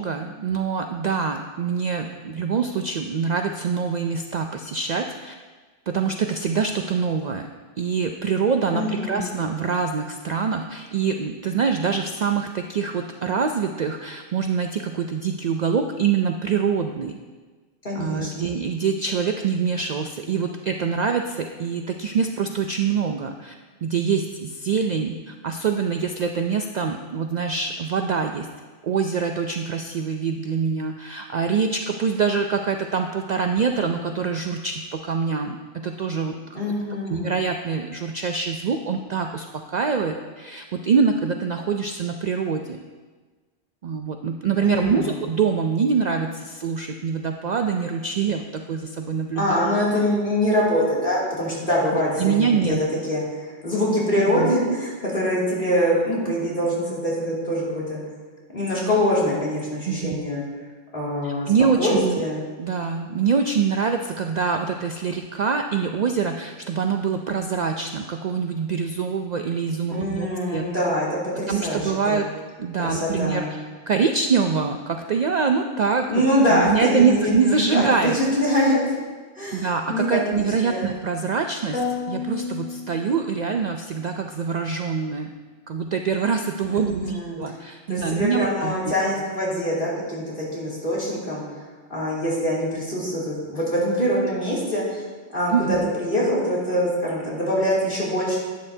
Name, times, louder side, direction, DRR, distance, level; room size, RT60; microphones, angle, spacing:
voice 1, 0.0-5.3 5.9-7.5 7.8-17.2 17.9-23.5 23.8-28.5 28.8-36.6 37.1-42.8 43.8-49.7 52.2-52.8 54.3-54.5 59.9-60.2 61.2-62.2 62.6-70.6 71.5-72.3 72.6-76.1 76.5-78.2 79.5-85.3 85.7-88.9 95.5-95.9, right 5 dB, 80° right, 5 dB, 0.4 m, -25 dB
voice 2, 8.7-9.3 17.8-18.5 36.5-37.3 44.6-45.1 49.4-52.8 53.0-58.0 58.5-60.4 60.9-61.5 61.8-62.4 69.9-72.2 72.8-73.6 76.1-77.8 78.1-78.8 79.3-80.2 80.6-80.9 86.7-87.4 87.9-91.4 91.9-95.0 95.3-98.4, equal, 45° left, -6 dB, 2.7 m, -24 dB
sound 1, 81.7-83.7, left 5 dB, 70° left, 1.7 m, -31 dB
11.0 x 9.8 x 2.7 m, 1.4 s
omnidirectional pair, 1.3 m